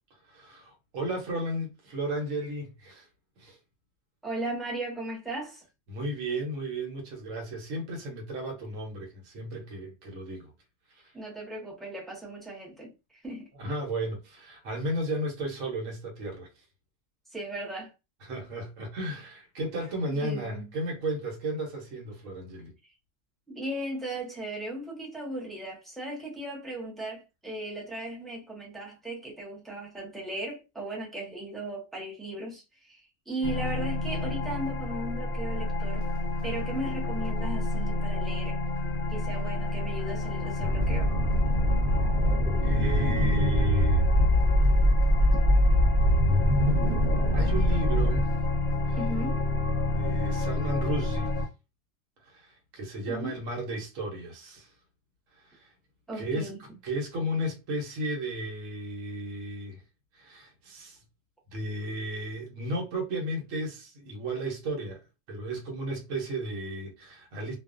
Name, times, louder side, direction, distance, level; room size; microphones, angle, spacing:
voice 1, 0.2-3.1 3.4-3.6 5.9-10.5 10.9-11.2 13.6-16.5 18.2-22.7 42.6-44.1 47.3-48.3 48.9-49.0 49.9-51.4 52.2-54.7 55.3-55.7 56.2-59.8 60.1-61.0 61.5-65.0 65.3-67.5, right 1 dB, 75° right, 1.2 m, -34 dB
voice 2, 4.2-5.6 11.1-13.5 17.3-17.9 20.1-20.7 23.5-36.0 36.4-38.6 39.1-41.1 49.0-49.4 53.1-53.3 56.1-56.6, right 1 dB, ahead, 0.5 m, -37 dB
sound 1, 33.4-51.5, left 2 dB, 50° left, 0.8 m, -29 dB
sound 2, 40.6-48.2, equal, 55° right, 0.9 m, -23 dB
2.3 x 2.3 x 2.4 m
omnidirectional pair, 1.3 m